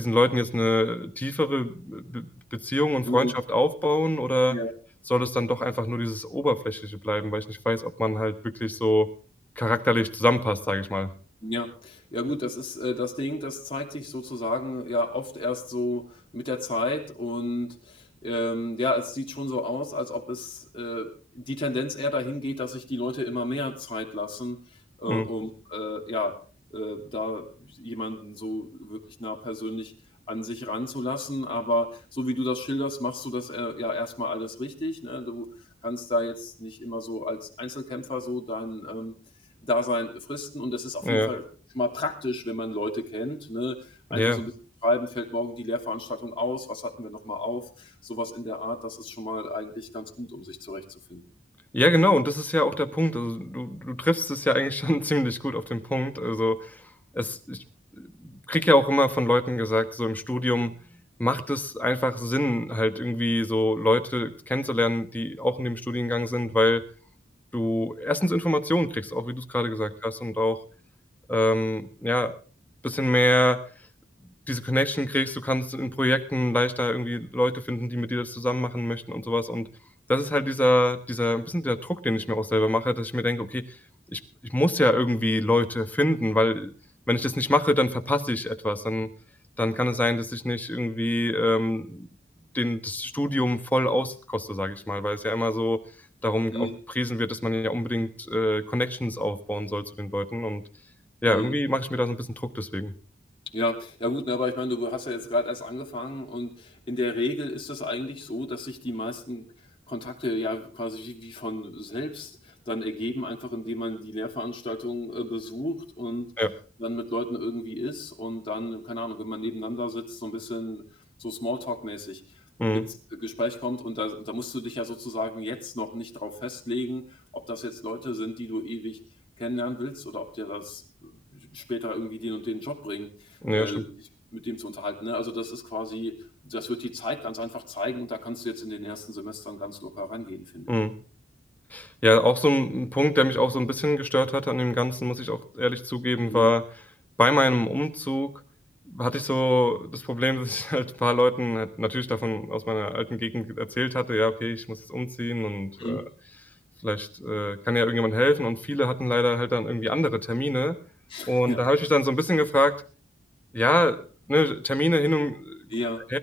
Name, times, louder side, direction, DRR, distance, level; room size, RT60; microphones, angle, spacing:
voice 1, 0.0-4.6 5.1-9.1 9.6-11.1 25.1-25.3 41.0-41.3 44.1-44.4 51.7-56.8 57.1-57.6 58.0-60.7 61.2-66.8 67.5-70.6 71.3-72.4 72.8-73.6 74.5-79.7 80.1-83.6 84.1-84.2 84.5-86.7 87.1-89.1 89.6-92.1 92.5-95.8 96.2-96.7 96.9-100.6 101.2-102.9 116.4-116.5 122.6-122.8 133.4-133.8 140.7-140.9 141.7-146.6 147.2-148.3 148.9-156.0 156.8-160.8 161.3-162.7 163.5-164.0 164.3-165.6 166.1-166.2, left 1 dB, 10° left, 7 dB, 1.2 m, -25 dB
voice 2, 11.4-26.3 26.7-29.9 30.3-35.5 35.8-39.2 39.6-41.4 41.7-44.5 44.8-51.2 96.5-96.7 101.2-101.6 103.5-109.5 109.9-116.3 116.8-120.8 121.2-122.2 122.7-129.0 129.4-133.9 134.3-136.2 136.4-140.7 146.3-146.5 155.8-156.0 161.1-161.6 165.7-166.1, left 1 dB, 30° left, 0 dB, 2.9 m, -31 dB
21.0 x 12.5 x 3.6 m, 0.39 s
head